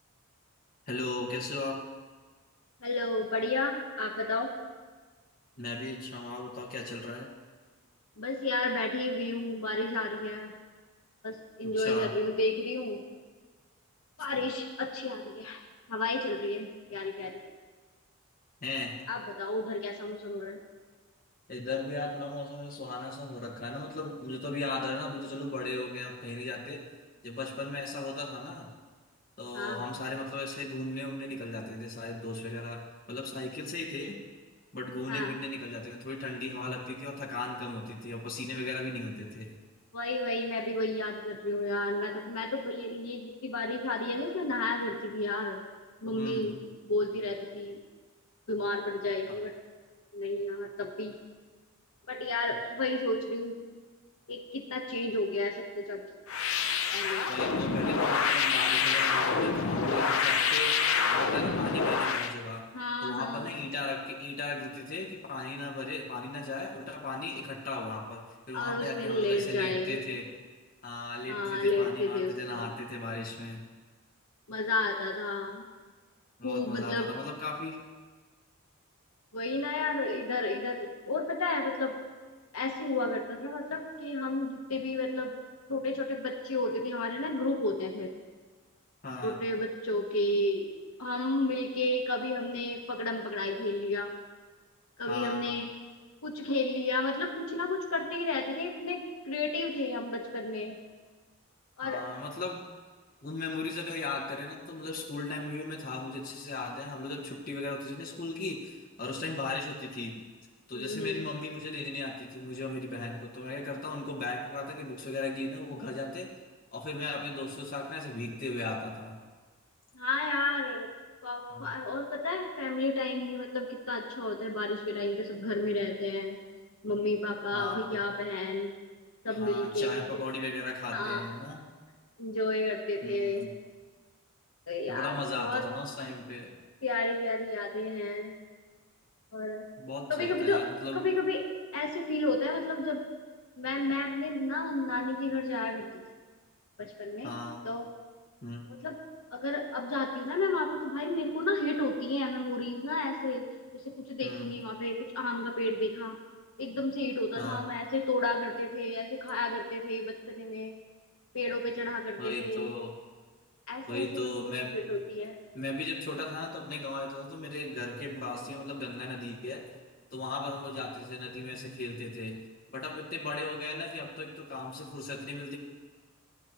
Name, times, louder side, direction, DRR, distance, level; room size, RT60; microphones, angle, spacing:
voice 1, 0.9-1.8 5.6-7.3 11.8-12.1 18.6-19.0 21.5-26.9 27.2-28.7 29.4-34.2 34.7-39.5 46.1-46.5 57.3-60.8 61.1-62.7 63.0-70.3 70.8-73.6 76.4-77.8 89.0-89.4 95.1-95.6 101.8-102.7 103.2-110.2 110.7-116.3 116.7-119.2 121.5-121.7 127.5-128.0 129.3-131.7 133.0-133.5 134.9-136.5 139.8-141.0 147.2-147.7 148.4-148.7 154.2-154.5 157.4-157.6 162.2-162.9 163.9-164.8 165.5-169.7 170.1-172.4 172.7-175.6, left 3 dB, 40° left, -2 dB, 1.7 m, -37 dB
voice 2, 2.8-4.5 8.2-10.5 11.2-13.0 14.2-15.6 15.9-17.4 19.1-20.6 29.5-29.8 35.1-35.4 39.9-45.6 46.0-46.6 46.8-47.8 48.5-49.5 50.1-51.1 52.1-53.6 54.3-56.0 56.9-57.4 62.7-63.4 68.5-70.0 71.3-72.7 74.5-75.7 76.4-77.1 79.3-82.0 82.5-85.3 85.7-88.1 89.2-90.7 91.0-94.1 95.0-95.7 96.2-100.8 101.8-102.0 110.7-111.3 119.9-120.9 121.2-126.4 126.8-128.7 129.2-130.2 130.9-131.2 132.2-133.5 134.7-135.6 136.8-138.3 139.3-139.6 140.1-140.6 140.9-141.4 141.7-143.1 143.6-145.9 146.8-147.3 147.6-147.9 148.7-149.0 149.3-153.4 153.7-156.2 156.6-160.7 161.3-162.7 163.7-165.3, left 2 dB, 80° left, 1 dB, 1.1 m, -32 dB
sound 1, 56.3-62.3, left 6 dB, 65° left, 0.7 m, -27 dB
17.0 x 10.5 x 3.0 m, 1.4 s
head